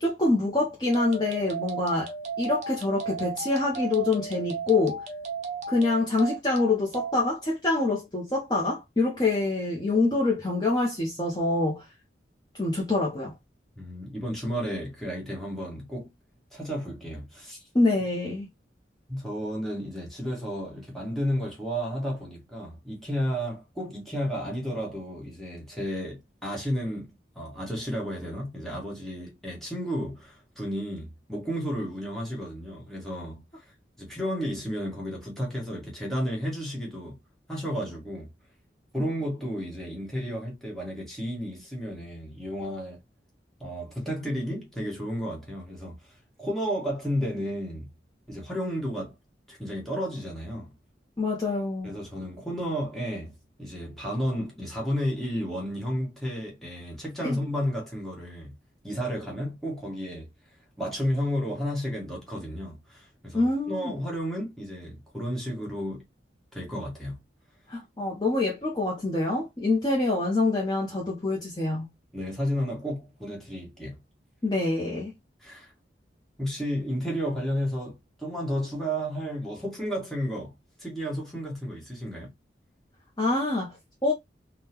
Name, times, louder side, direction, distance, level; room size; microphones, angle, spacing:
voice 1, 0.0-2.1 2.4-5.0 5.7-11.9 12.6-13.3 17.7-18.5 51.2-52.0 57.2-57.4 63.3-63.9 67.7-71.9 74.4-75.1 83.2-83.7 84.0-84.1, left 2 dB, 25° left, 0.7 m, -26 dB
sound 1, 0.9-7.1, right 4 dB, 40° right, 0.8 m, -35 dB
voice 2, 13.8-16.1 16.5-17.6 19.1-33.4 34.0-37.2 37.5-38.3 38.9-43.0 43.6-46.1 46.4-47.9 48.3-49.1 49.5-50.7 51.8-58.5 58.8-60.3 60.8-66.0 66.5-67.2 72.1-74.0 75.4-75.7 76.4-80.5 80.8-82.3, equal, ahead, 1.3 m, -32 dB
3.6 x 2.3 x 2.8 m
head